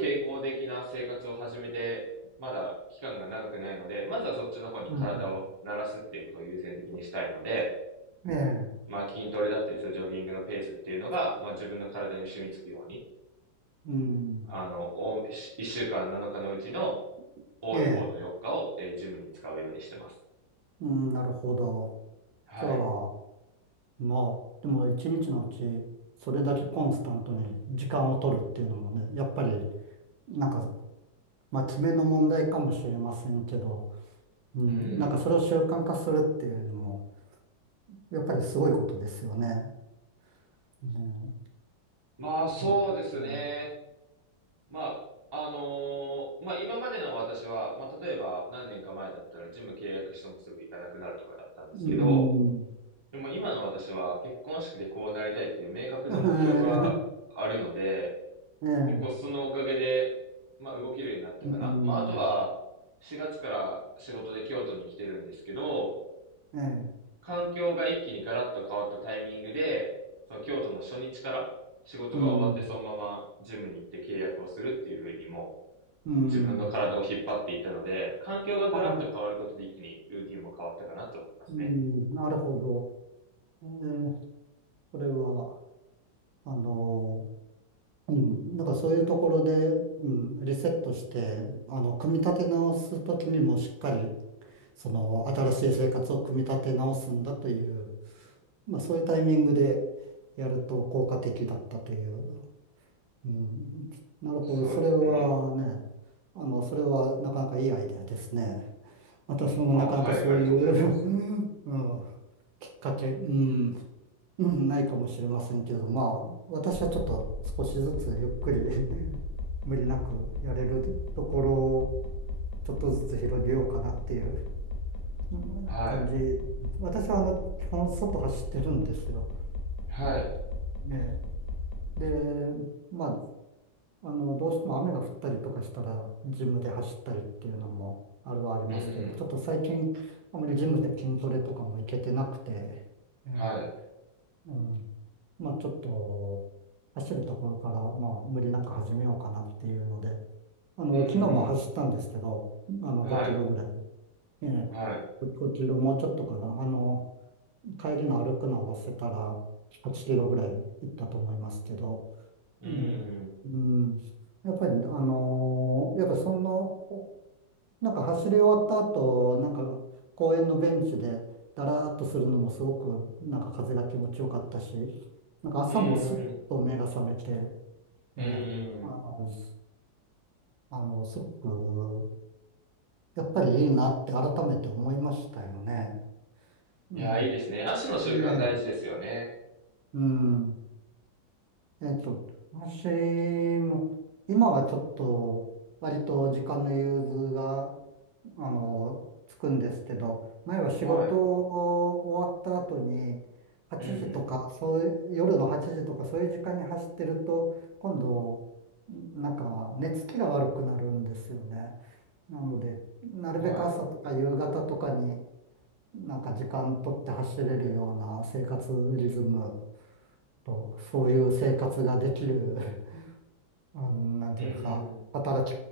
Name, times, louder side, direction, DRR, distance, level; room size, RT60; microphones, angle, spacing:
voice 1, 0.0-2.0 2.4-7.7 8.9-13.0 14.5-17.0 17.6-20.1 22.5-22.8 34.7-35.1 42.2-43.7 44.7-45.0 45.3-52.3 53.1-57.0 57.3-58.1 58.9-60.1 60.6-62.5 63.0-65.9 67.2-69.9 70.3-71.5 71.9-75.5 76.2-81.2 81.5-81.7 104.4-105.2 109.7-110.9 125.7-126.1 129.9-130.3 138.7-139.2 143.3-143.7 150.9-151.6 153.0-153.3 154.7-155.0 162.6-163.3 175.6-176.3 178.2-178.9 186.9-189.3 200.8-201.2 203.8-204.2 213.3-213.7 224.4-225.0, right 2 dB, 25° right, -5 dB, 0.5 m, -33 dB
voice 2, 4.9-5.2 8.2-8.7 13.8-14.5 17.7-18.0 20.8-21.9 22.6-23.1 24.0-24.4 24.6-25.8 26.2-29.6 30.3-30.7 31.5-33.8 34.5-37.0 38.1-39.7 40.8-41.3 43.2-43.3 51.7-52.6 56.1-56.9 58.6-59.0 61.4-62.1 66.5-66.9 72.1-72.6 76.0-76.7 78.7-79.0 81.5-82.8 83.6-84.1 84.9-85.5 86.5-87.2 88.1-94.1 94.8-97.9 98.7-99.8 100.4-102.4 103.2-103.9 104.2-105.8 106.3-108.9 109.3-112.1 112.6-113.8 114.4-117.2 117.6-119.2 119.6-121.9 122.7-124.4 125.3-129.2 130.0-130.1 130.8-131.2 132.0-132.7 132.9-133.2 134.0-137.9 138.2-142.8 143.2-143.5 144.4-144.8 145.4-146.4 147.0-150.2 150.8-152.4 152.7-153.8 154.4-154.7 155.4-157.0 157.6-159.4 159.8-160.6 161.0-162.0 162.6-163.0 163.4-164.0 164.4-167.0 167.8-169.8 170.2-171.2 171.6-174.9 175.4-176.0 176.5-177.5 178.2-178.4 178.8-179.4 180.7-182.0 183.2-185.9 186.9-187.2 188.0-188.5 189.9-190.5 191.8-192.2 192.5-193.8 194.3-195.4 195.8-197.7 198.2-199.0 199.4-200.2 200.5-203.2 203.7-207.5 207.8-208.4 208.9-211.7 212.3-215.2 215.9-219.5 220.5-223.1 223.7-224.8 225.1-225.6, right 3 dB, 75° right, 3 dB, 1.4 m, -29 dB
Techno bass, 116.7-132.2, left 3 dB, 85° left, 1.4 m, -35 dB
3.5 x 2.9 x 3.1 m, 0.93 s
omnidirectional pair, 2.1 m